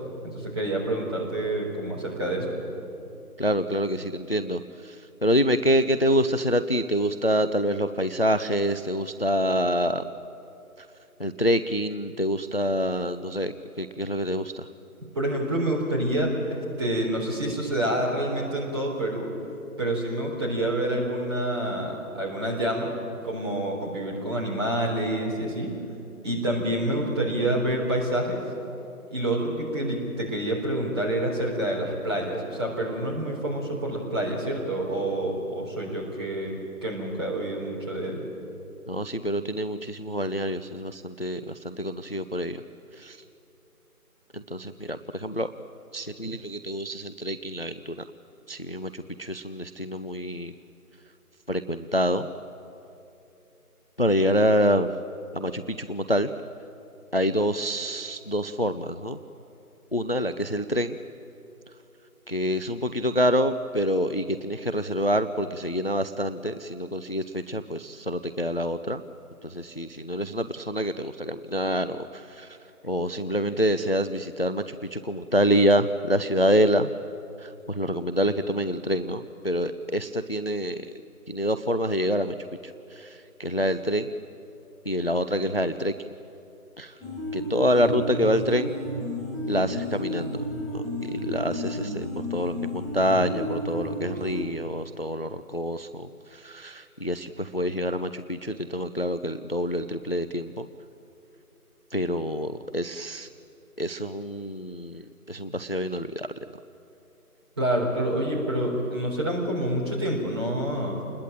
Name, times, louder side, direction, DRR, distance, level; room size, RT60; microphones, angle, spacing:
voice 1, 0.3-2.5 15.1-19.3 19.8-22.9 23.2-25.7 26.2-28.4 29.1-36.6 36.8-38.3 107.6-111.0, right 1 dB, 15° right, -4 dB, 3.8 m, -27 dB
voice 2, 3.4-10.1 10.8-10.9 11.2-14.7 38.9-42.6 42.9-43.2 44.3-45.5 45.9-48.0 48.5-50.5 51.5-52.3 54.0-54.9 55.3-56.3 57.1-59.2 59.9-61.0 62.3-69.0 69.4-72.6 72.8-76.9 77.4-81.0 81.3-82.4 82.6-84.1 84.8-85.9 86.8-87.0 87.3-88.8 89.5-90.4 90.7-100.7 101.9-103.3 103.8-106.3, equal, 40° left, 11 dB, 0.6 m, -26 dB
sound 1, 87.0-94.4, equal, ahead, 0.9 m, -32 dB
27.5 x 21.0 x 9.0 m, 2.8 s
figure-of-eight pair, 160°, 45 cm